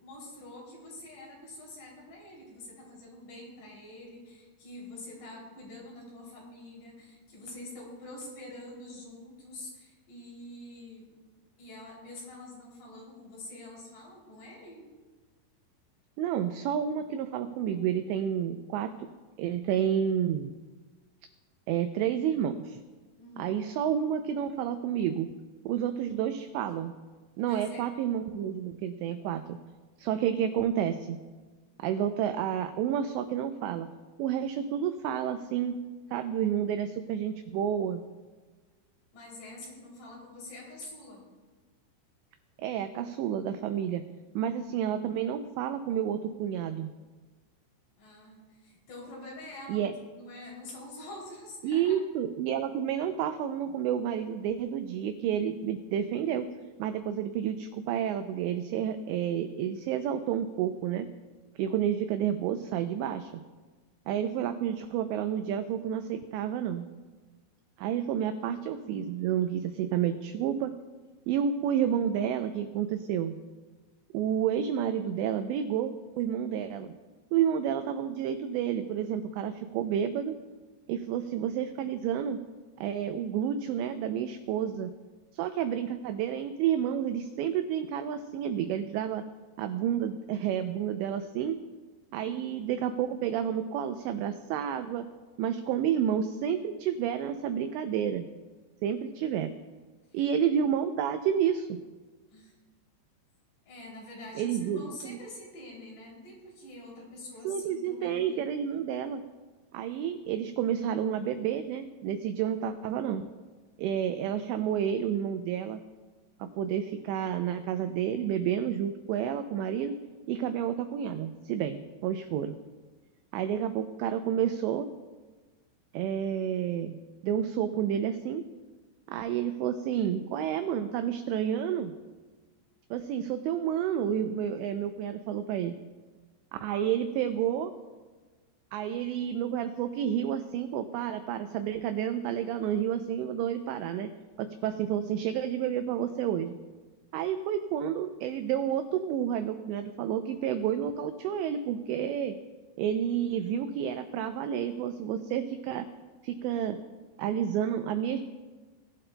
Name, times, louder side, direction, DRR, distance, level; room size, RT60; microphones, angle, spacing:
voice 1, 0.0-11.1 11.6-14.9 23.2-23.7 27.4-27.8 39.1-41.3 48.0-52.0 85.6-85.7 92.1-92.5 98.9-99.2 100.1-100.2 102.3-102.6 103.6-108.5, left 1 dB, 60° left, -3 dB, 4.9 m, -46 dB
voice 2, 16.2-19.1 19.4-20.5 21.7-22.8 23.4-25.3 25.6-26.9 27.4-29.6 30.0-31.2 31.8-33.9 34.2-35.8 36.1-38.0 42.6-44.1 44.4-46.9 49.7-49.9 51.6-56.5 56.8-61.1 61.6-63.3 64.1-66.9 67.8-70.7 71.3-73.4 74.1-76.9 77.3-80.4 80.9-82.4 82.8-84.9 85.3-89.2 89.6-91.6 92.1-95.0 95.4-98.3 98.8-99.5 100.1-101.8 104.4-105.2 107.4-109.2 109.7-113.2 113.8-115.8 116.4-120.0 120.3-122.6 123.3-124.9 125.9-127.0 127.2-128.5 129.1-131.9 132.9-135.8 136.6-137.7 138.7-144.1 144.4-146.5 147.1-152.3 152.8-155.9 156.2-156.8 157.2-158.2, right 9 dB, 90° right, 8 dB, 2.5 m, -30 dB
19.5 x 11.5 x 2.2 m, 1.3 s
omnidirectional pair, 5.6 m